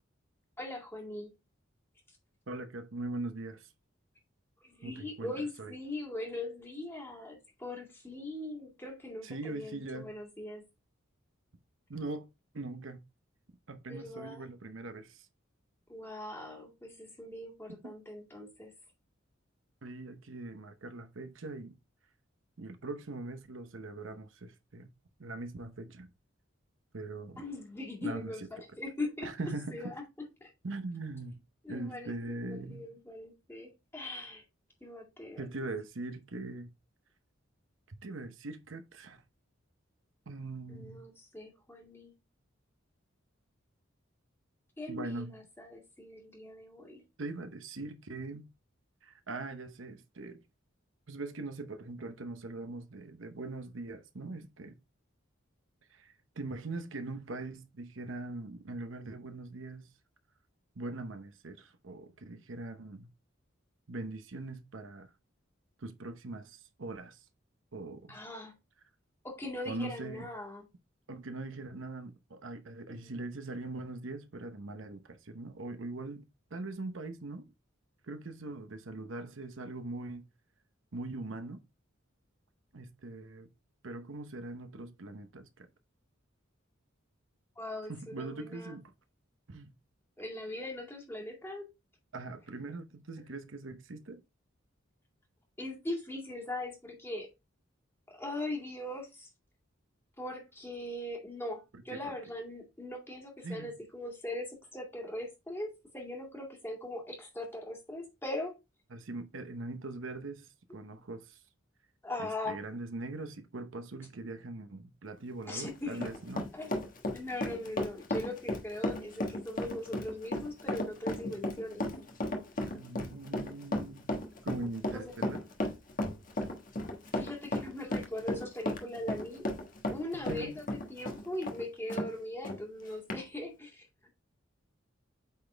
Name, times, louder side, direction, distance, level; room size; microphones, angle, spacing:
voice 1, 0.6-1.3 4.6-10.6 13.9-14.5 15.9-18.7 27.4-29.3 29.7-29.9 30.4-30.5 31.6-34.4 34.8-35.5 40.7-42.1 44.8-47.0 68.1-68.5 69.2-70.6 72.9-73.2 87.6-88.8 90.2-91.7 95.6-97.3 98.1-99.3 100.2-108.5 112.0-112.6 115.5-116.1 116.5-116.8 117.1-121.9 124.9-125.1 127.2-129.5 129.9-130.6 130.9-133.9, left 1 dB, 10° left, 2.2 m, -40 dB
voice 2, 2.5-3.7 4.8-5.7 9.2-10.1 11.9-12.3 12.5-13.0 13.7-15.3 17.7-18.0 19.8-21.7 22.6-24.9 25.2-26.1 26.9-27.4 28.0-28.5 29.2-29.9 30.6-31.3 31.7-32.9 35.4-36.7 37.9-39.2 40.3-41.0 44.9-45.3 47.2-48.5 49.0-50.4 51.1-54.8 55.9-59.9 60.8-63.1 63.9-65.1 65.8-67.2 67.7-68.2 69.7-70.3 71.1-76.2 76.5-77.4 78.0-80.3 80.9-81.6 82.7-83.5 83.8-85.7 87.9-88.9 89.5-89.7 92.1-94.2 101.9-102.1 103.4-103.7 108.9-111.4 112.2-116.5 122.7-124.1 124.4-125.4 130.1-130.5, right 2 dB, 75° right, 0.8 m, -41 dB
Run, 115.4-132.1 132.4-132.6 133.1-133.2, left 1 dB, 45° left, 1.3 m, -35 dB
8.4 x 4.1 x 3.3 m
head